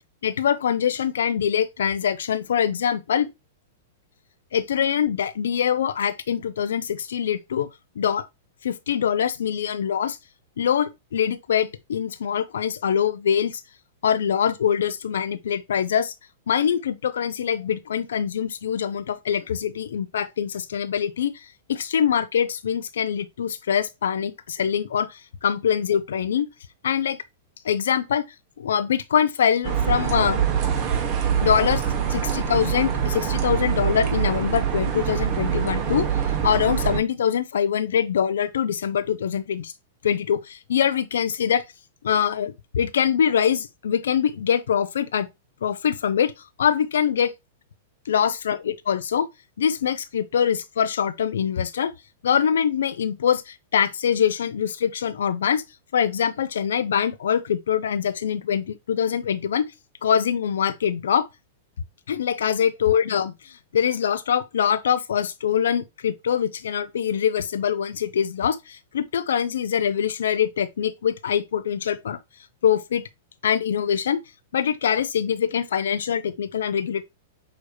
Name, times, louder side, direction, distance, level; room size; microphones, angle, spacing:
voice 1, 0.2-3.3 4.5-7.7 8.0-8.2 8.6-10.2 10.6-13.6 14.0-16.1 16.5-26.5 26.8-27.2 27.6-28.2 28.6-30.4 31.4-36.1 36.4-39.7 40.0-41.6 42.0-45.3 45.6-46.3 46.6-47.3 48.1-49.3 49.6-51.9 52.2-55.6 55.9-59.7 60.0-61.3 62.1-72.2 72.6-73.0 73.4-74.2 74.5-77.0, left 8 dB, 85° left, 0.7 m, -24 dB
sound 1, 29.6-37.0, right 8 dB, 30° right, 1.6 m, -24 dB
6.5 x 3.1 x 2.7 m
hypercardioid pair, 135°, 0 cm